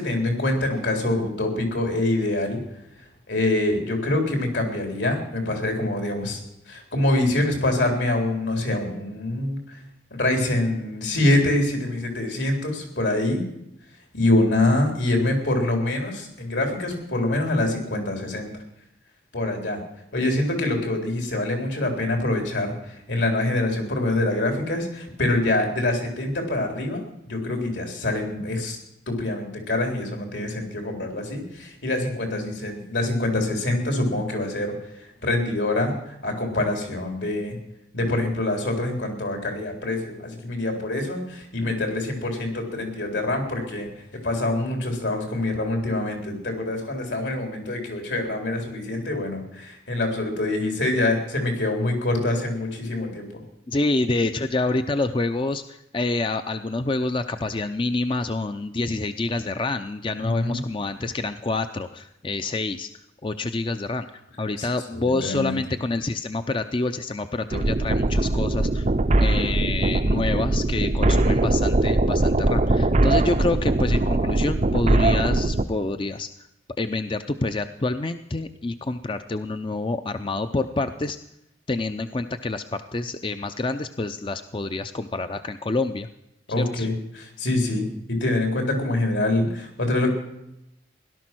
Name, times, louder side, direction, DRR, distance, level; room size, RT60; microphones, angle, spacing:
voice 1, 0.0-2.6 3.3-6.4 6.7-9.8 10.1-13.4 14.1-18.5 19.3-19.8 20.1-27.0 27.3-28.8 29.1-34.8 35.2-37.5 37.9-43.9 44.2-53.4 60.2-60.6 64.6-65.6 71.1-71.3 86.5-90.1, left 2 dB, 80° left, 3 dB, 4.0 m, -25 dB
voice 2, 53.7-62.9 63.2-64.1 64.4-68.9 69.2-76.3 76.8-81.2 81.7-86.1 86.6-86.9, left 2 dB, 30° left, 9 dB, 0.5 m, -27 dB
sound 1, 67.5-75.6, right 2 dB, 40° right, 0.6 m, -21 dB
17.0 x 12.0 x 6.1 m, 0.84 s
head